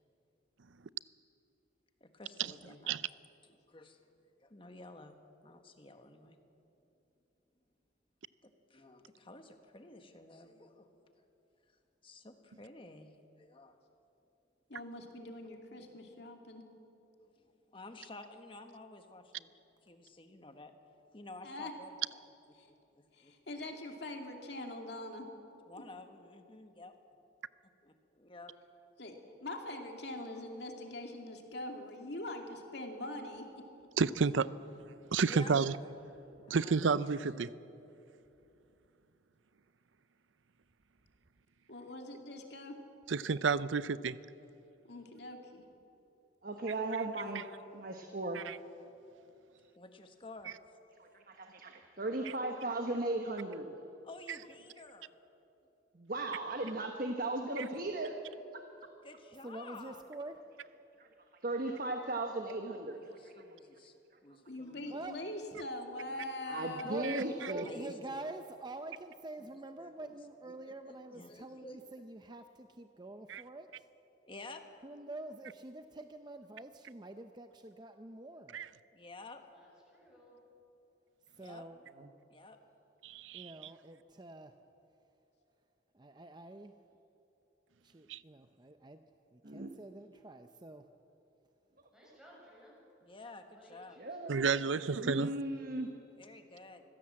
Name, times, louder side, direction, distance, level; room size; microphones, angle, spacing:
voice 1, 2.0-3.0 3.5-4.1 4.4-5.1 5.4-6.4 8.4-11.2 12.0-13.8 17.2-19.5 19.8-20.7 21.1-22.2 22.7-23.3 25.7-26.9 27.8-28.5 35.2-35.6 36.4-36.8 49.7-50.8 54.0-55.1 59.0-60.0 62.9-64.0 64.2-65.0 66.0-66.2 67.6-68.2 69.4-70.2 70.4-71.8 74.2-74.6 78.9-79.4 81.4-81.7 82.3-82.6 93.0-94.0 96.2-96.8, left 2 dB, 25° left, 1.4 m, -52 dB
voice 2, 14.7-16.6 21.4-21.7 22.5-22.7 23.1-25.3 25.7-25.8 29.0-33.6 41.7-42.8 44.8-45.6 64.5-67.3, left 1 dB, 60° left, 2.4 m, -43 dB
voice 3, 34.0-34.5 35.1-35.8 36.5-37.5 43.1-44.2 48.4-48.6 57.6-57.7 67.0-67.2 73.3-73.4 78.5-78.7 83.0-83.7 88.1-88.2 94.3-95.3, right 5 dB, 85° right, 0.6 m, -31 dB
voice 4, 46.4-47.5 47.7-48.5 51.0-53.7 55.9-58.2 58.5-58.7 61.0-61.1 61.4-63.3 66.5-67.9 81.9-82.1 89.4-89.7 94.0-94.3 94.9-95.9, right 2 dB, 50° right, 1.2 m, -37 dB
voice 5, 59.4-60.4 64.9-65.2 66.8-73.9 74.8-78.6 81.4-81.8 83.3-84.5 85.9-86.8 87.8-89.0 89.3-90.8, right 2 dB, 20° right, 0.6 m, -47 dB
voice 6, 79.5-80.3 91.9-92.7 93.5-94.8, equal, 5° right, 6.9 m, -60 dB
24.5 x 16.0 x 7.6 m
head